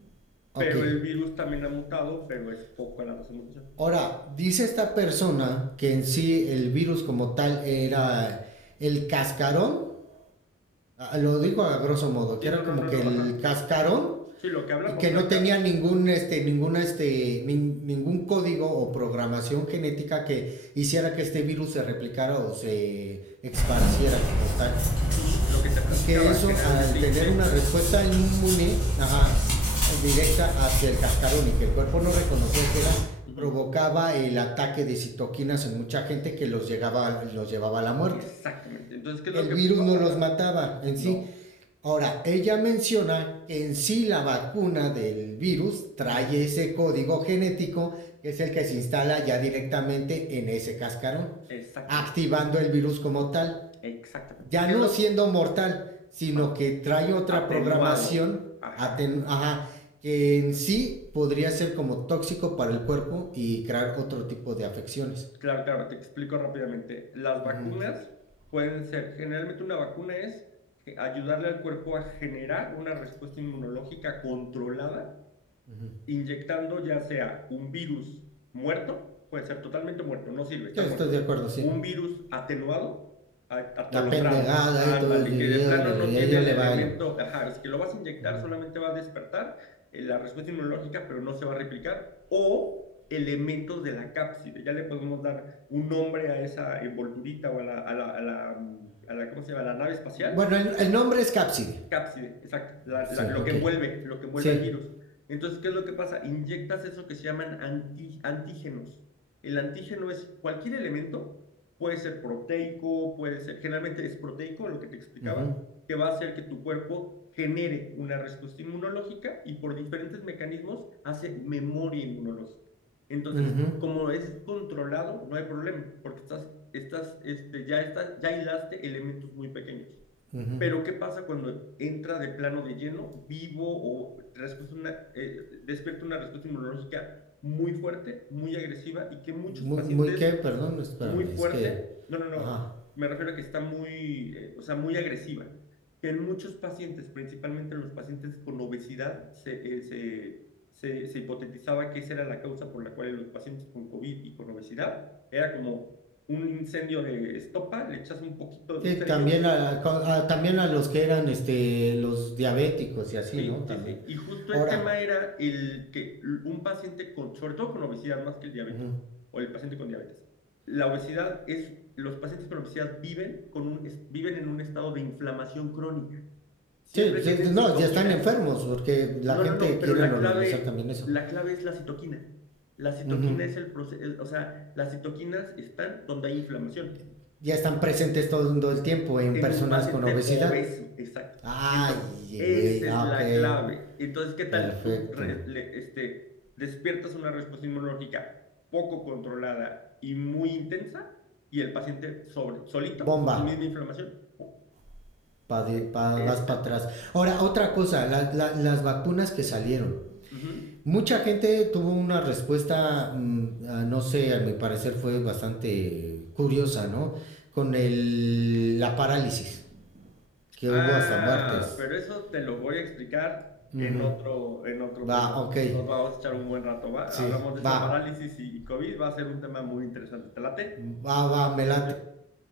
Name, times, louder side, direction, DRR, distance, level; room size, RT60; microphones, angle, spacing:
voice 1, 0.6-3.7 12.4-13.4 14.4-15.5 25.0-27.6 29.0-29.5 33.3-33.7 35.9-36.0 38.1-40.2 41.0-41.3 46.0-46.4 51.5-52.1 53.8-55.0 56.3-56.5 57.3-58.2 58.6-59.0 65.4-68.1 68.5-70.4 70.9-75.1 76.1-78.2 78.5-79.0 79.3-81.1 81.6-83.0 83.5-84.5 84.8-92.0 92.3-92.7 93.1-100.4 101.9-104.9 105.3-108.9 109.4-111.3 111.8-115.5 115.9-117.1 117.4-122.5 123.1-123.6 123.8-129.9 130.6-137.2 137.4-140.2 141.0-141.8 142.1-142.6 143.0-145.6 146.0-150.4 150.8-155.0 155.3-155.9 156.3-159.3 163.4-168.8 169.3-170.1 170.7-176.2 176.9-178.2 179.3-180.7 181.1-182.3 182.8-187.1 189.3-191.3 191.7-192.1 192.4-196.2 196.6-198.3 198.7-201.1 201.5-204.1 204.4-204.5 205.7-205.9 206.2-206.8 210.3-210.7 220.7-223.4 223.8-225.4 225.7-230.8 231.9-232.0, left 4 dB, 70° left, 8 dB, 0.4 m, -32 dB
voice 2, 3.8-8.4 8.8-9.8 11.0-14.1 15.0-23.2 23.4-24.8 25.9-29.3 29.8-38.2 39.3-41.2 41.8-48.0 48.2-51.3 51.9-53.6 54.5-55.8 56.2-58.4 58.8-65.2 67.5-67.7 75.7-75.9 80.8-81.7 83.9-86.9 88.3-88.4 100.3-101.8 103.2-103.5 104.4-104.6 115.2-115.5 123.3-123.8 130.3-130.6 139.5-141.7 142.4-142.6 158.8-163.9 164.5-164.8 168.7-168.9 176.9-180.9 183.1-183.4 187.4-190.5 191.4-193.5 194.5-195.3 203.1-203.4 205.5-209.9 210.3-210.4 210.9-219.6 220.0-220.1 220.6-221.6 223.7-224.1 225.0-225.8 227.1-227.3 227.6-227.8 230.8-231.9, right 2 dB, 35° right, 5 dB, 0.3 m, -26 dB
sound 1, 23.5-33.0, equal, 5° right, 1.0 m, -24 dB
3.1 x 2.9 x 3.7 m, 0.81 s
head